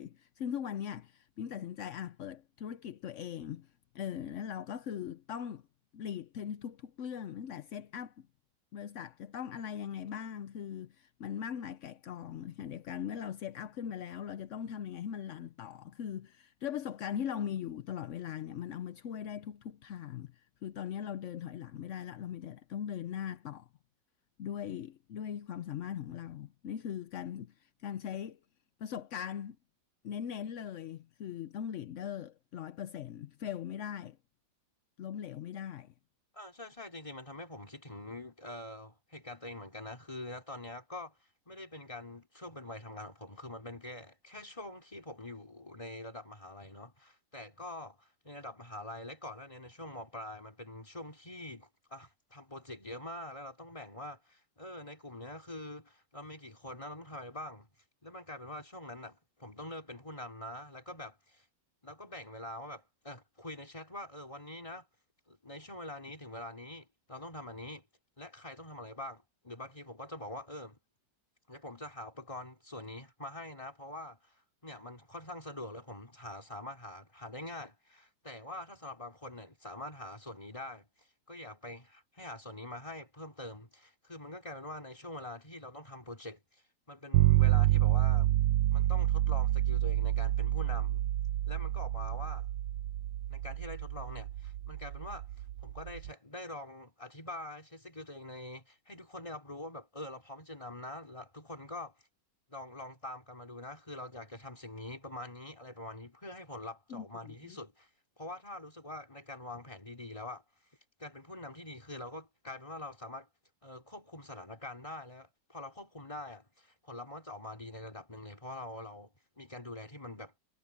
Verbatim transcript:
ซึ่งทุกวันเนี้ยปิงตัดสินใจอ่ะเปิดธุรกิจตัวเองเออแล้วเราก็คือต้องลีดทุกๆเรื่องตั้งแต่เซตอัพบริษัทจะต้องอะไรยังไงบ้างคือมันมากมายไก่กองค่ะเดียวกันเมื่อเราเซตอัพขึ้นมาแล้วเราจะต้องทำยังไงให้มันรันต่อคือด้วยประสบการณ์ที่เรามีอยู่ตลอดเวลาเนี่ยมันเอามาช่วยได้ทุกๆทางคือตอนนี้เราเดินถอยหลังไม่ได้ละเราไม่ได้ต้องเดินหน้าต่อด้วยด้วยความสามารถของเรานี่คือการการใช้ประสบการณ์เน้นๆเลยคือต้องลีดเดอร์ร้อยเปอร์เซ็นต์เฟลไม่ได้ล้มเหลวไม่ได้อ่าใช่ใช่จริงๆมันทำให้ผมคิดถึงเอ่อเหตุการณ์ตัวเองเหมือนกันนะคือณตอนเนี้ยก็ไม่ได้เป็นการช่วงเป็นวัยทำงานของผมคือมันเป็นแค่แค่ช่วงที่ผมอยู่ในระดับมหาลัยเนาะแต่ก็ในระดับมหาลัยและก่อนหน้านี้ในช่วงมปลายมันเป็นช่วงที่อ่ะทำโปรเจกต์เยอะมากแล้วเราต้องแบ่งว่าเออในกลุ่มเนี้ยคือเรามีกี่คนนะเราต้องทำอะไรบ้างแล้วมันกลายเป็นว่าช่วงนั้นอ่ะผมต้องเริ่มเป็นผู้นำนะแล้วก็แบบแล้วก็แบ่งเวลาว่าแบบเออคุยในแชทว่าเออวันนี้นะในช่วงเวลานี้ถึงเวลานี้เราต้องทำอันนี้และใครต้องทำอะไรบ้างหรือบางทีผมก็จะบอกว่าเออเดี๋ยวผมจะหาอุปกรณ์ส่วนนี้มาให้นะเพราะว่าเนี่ยมันค่อนข้างสะดวกและผมหาสามารถหาหาได้ง่ายแต่ว่าถ้าสำหรับบางคนเนี่ยสามารถหาส่วนนี้ได้ก็อยากไปให้หาส่วนนี้มาให้เพิ่มเติมคือมันก็กลายเป็นว่าในช่วงเวลาที่เราต้องทำโปรเจกต์มันเป็นเวลาที่แบบว่ามันต้องทดลองสกิลตัวเองในการเป็นผู้นำและมันก็ออกมาว่าในการที่ได้ทดลองเนี่ยมันกลายเป็นว่าผมก็ได้ได้ลองอธิบายใช้สกิลตัวเองในให้ทุกคนได้รับรู้ว่าแบบเออเราพร้อมที่จะนำนะแล้วทุกคนก็ลองลองตามกันมาดูนะคือเราอยากจะทำสิ่งนี้ประมาณนี้อะไรประมาณนี้เพื่อให้ผลลัพธ์ออกมาดีที่สุดเพราะว่าถ้ารู้สึกว่าในการวางแผนดีๆแล้วอ่ะการเป็นผู้นำที่ดีคือเราก็กลายเป็นว่าเราสามารถเอ่อควบคุมสถานการณ์ได้แล้วพอเราควบคุมได้อ่ะผลลัพธ์มันจะออกมาดีในระดับหนึ่งเลยเพราะเราเรามีการดูแลที่มันแบบ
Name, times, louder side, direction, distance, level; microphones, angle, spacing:
voice 1, 0.0-5.6 5.9-8.3 8.7-23.7 24.4-28.4 28.8-29.6 30.0-34.2 35.0-35.9 106.9-107.6, left 9 dB, 65° left, 0.7 m, -40 dB
voice 2, 36.3-41.2 41.5-57.7 58.0-61.5 61.8-64.9 65.3-67.8 68.2-70.8 71.5-74.4 74.6-86.6 86.9-88.3 88.7-91.1 91.5-92.5 93.3-102.0 102.5-107.9 108.2-110.4 111.0-113.3 113.6-120.3, left 1 dB, 15° left, 3.5 m, -45 dB
sound 1, 87.1-96.1, right 14 dB, 85° right, 1.3 m, -28 dB
omnidirectional pair, 1.9 m